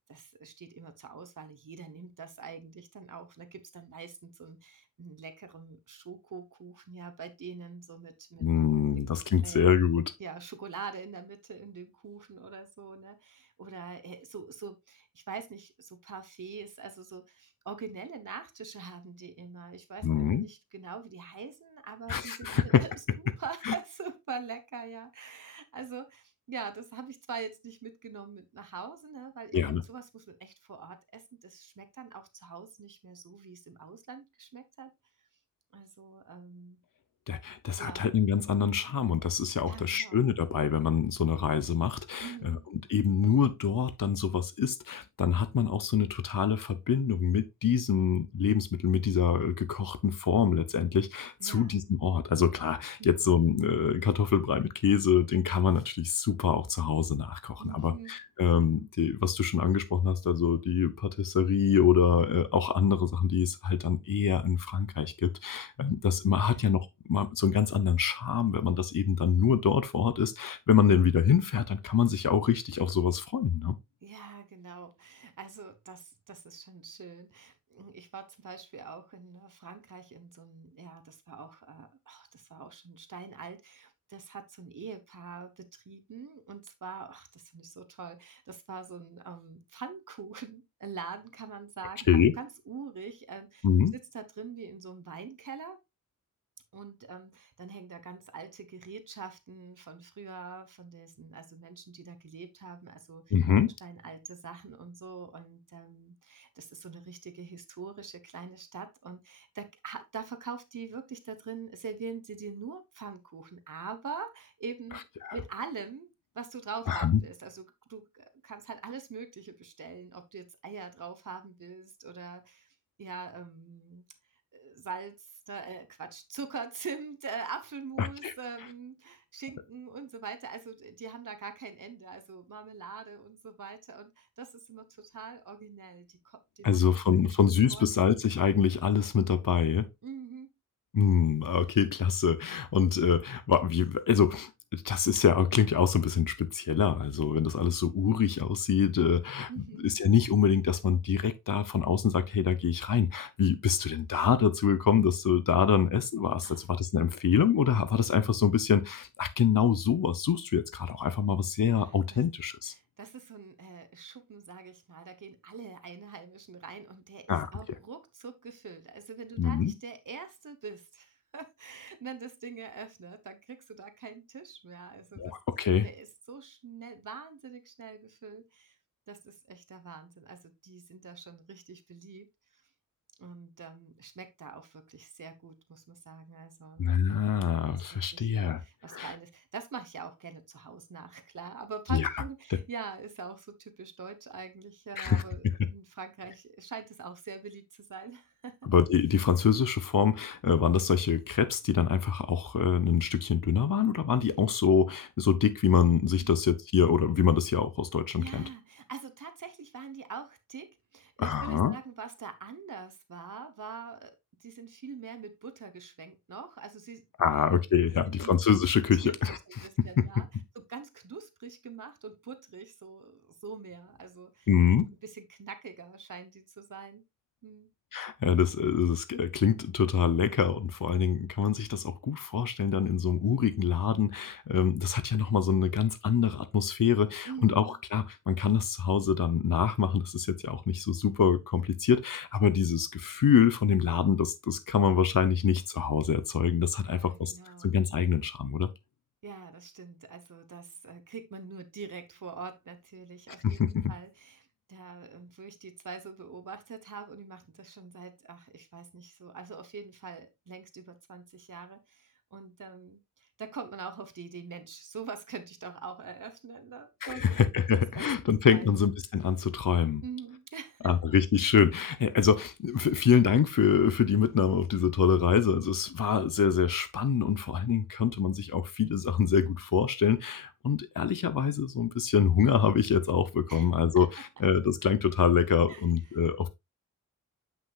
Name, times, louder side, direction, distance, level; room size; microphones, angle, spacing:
voice 1, 0.1-8.4 9.1-9.6 10.2-22.9 23.4-34.9 35.7-36.8 37.8-38.0 39.6-40.2 42.2-42.7 51.4-51.8 53.0-53.3 57.6-58.2 66.4-66.7 74.0-92.1 92.3-93.7 93.9-95.8 96.7-103.3 103.8-115.0 115.3-122.7 123.0-124.0 124.5-137.4 137.7-138.0 140.0-140.5 149.5-149.9 156.4-156.7 161.8-162.2 162.7-175.3 175.8-178.7 179.1-182.3 183.2-186.8 188.1-188.3 188.6-195.5 195.7-198.7 206.2-206.4 208.2-217.5 217.9-218.3 218.9-220.3 220.5-224.5 225.0-227.0 227.4-227.7 237.2-237.8 246.8-247.7 249.2-253.6 253.9-267.4 267.9-268.1 268.5-268.8 270.0-271.0 283.5-283.7 284.0-284.1 285.7-285.8, right 6 dB, 75° right, 1.1 m, -44 dB
voice 2, 8.4-10.1 20.0-20.4 22.1-22.8 23.6-23.7 29.5-29.8 37.3-42.6 42.9-66.8 67.1-73.7 92.1-92.3 93.6-93.9 103.3-103.7 115.2-115.4 116.9-117.2 128.0-128.3 136.6-139.9 140.9-162.7 167.3-167.5 169.4-169.7 175.2-175.9 186.8-188.6 188.9-189.1 191.9-192.2 195.0-195.5 198.6-208.4 211.2-211.7 217.2-219.7 220.0-220.1 224.5-224.9 227.9-237.6 237.9-247.3 247.6-248.7 253.4-253.9 267.0-270.0 270.8-284.1 284.4-286.5, left 8 dB, 85° left, 0.8 m, -25 dB
7.9 x 5.8 x 2.4 m
wide cardioid pair, 60°, 32 cm